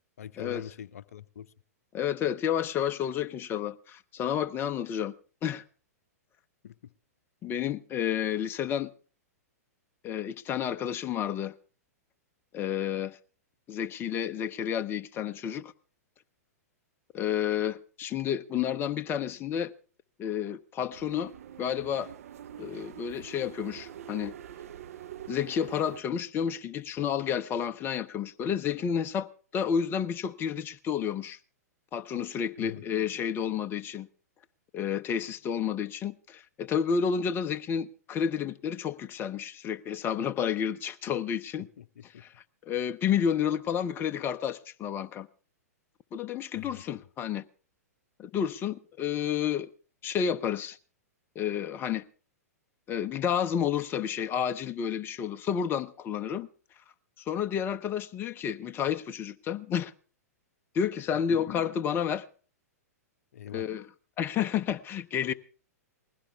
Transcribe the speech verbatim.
Belki oradan Evet. şey arkadaş bulursun. Evet evet, yavaş yavaş olacak inşallah. Sana bak ne anlatacağım. Benim e, liseden e, iki tane arkadaşım vardı. E, Zeki ile Zekeriya diye iki tane çocuk. E, Şimdi bunlardan bir tanesinde e, patronu galiba e, böyle şey yapıyormuş. Hani Zeki'ye para atıyormuş. Diyormuş ki git şunu al gel falan filan yapıyormuş böyle. Zeki'nin hesapta o yüzden birçok girdi çıktı oluyormuş. Patronu sürekli e, şeyde olmadığı için, e, tesiste olmadığı için. E tabii böyle olunca da Zeki'nin kredi limitleri çok yükselmiş. Sürekli hesabına para girdi çıktı olduğu için. E, bir milyon liralık falan bir kredi kartı açmış buna banka. Bu da demiş ki dursun hani. Dursun e, şey yaparız. E, hani e, bir lazım olursa bir şey, acil böyle bir şey olursa buradan kullanırım. Sonra diğer arkadaş da diyor ki, müteahhit bu çocuk da. Diyor ki sen diyor o kartı bana ver. Eyvah. E, geliyor.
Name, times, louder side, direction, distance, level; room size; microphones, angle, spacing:
voice 1, 0.2-1.5 6.6-6.9 32.6-32.9 41.6-42.2 46.5-46.8 63.3-63.7, left 10 dB, 65° left, 0.6 m, -44 dB
voice 2, 1.9-5.1 5.4-5.6 7.4-8.9 10.0-11.5 12.5-13.2 13.7-15.7 17.1-19.7 20.2-21.3 21.6-22.1 22.6-24.3 25.3-31.4 31.9-34.1 34.7-41.7 42.2-42.3 42.6-45.3 46.1-47.4 48.2-49.7 50.0-50.8 51.3-52.0 52.9-56.5 57.2-59.9 60.7-62.3 63.5-63.8 64.2-65.3, left 8 dB, 25° left, 0.7 m, -30 dB
sound 1, 20.9-26.0, right 10 dB, 60° right, 1.1 m, -45 dB
20.0 x 16.5 x 3.5 m
figure-of-eight pair, 110°, 9 cm